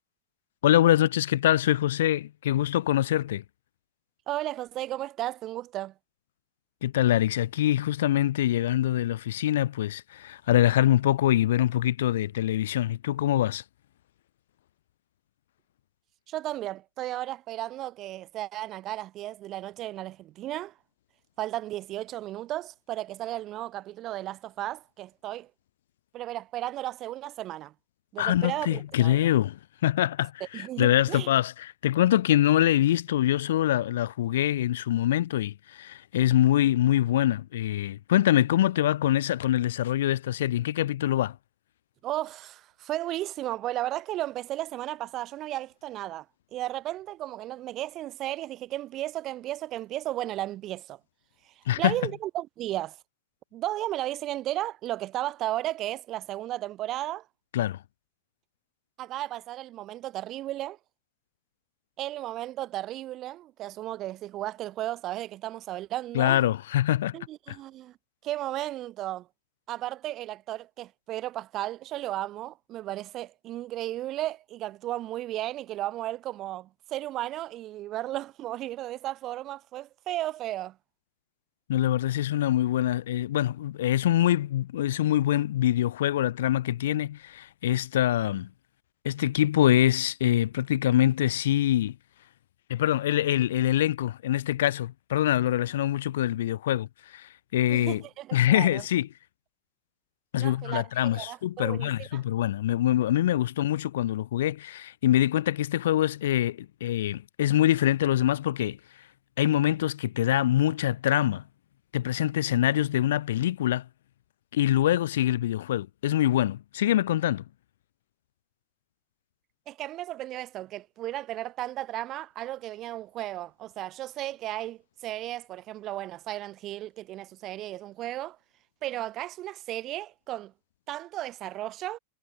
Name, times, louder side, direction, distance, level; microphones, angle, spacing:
voice 1, 0.6-3.4 6.8-13.6 28.2-41.4 51.7-51.9 57.5-57.8 66.1-67.1 67.5-67.6 81.7-88.5 89.0-92.0 92.7-98.0 98.3-99.1 100.3-108.8 109.4-111.4 111.9-113.8 114.5-117.4, left 12 dB, 60° left, 0.4 m, -24 dB
voice 2, 4.3-5.9 16.3-20.7 21.4-25.5 26.1-27.7 28.1-29.3 30.5-31.3 42.0-46.3 46.5-51.0 51.4-53.0 53.5-57.3 59.0-60.8 62.0-66.4 67.1-68.0 68.2-69.3 69.7-80.8 97.7-98.8 100.4-102.2 119.7-128.4 128.8-130.5 130.9-132.0, right 14 dB, 35° right, 2.6 m, -34 dB
figure-of-eight pair, 90°, 0 cm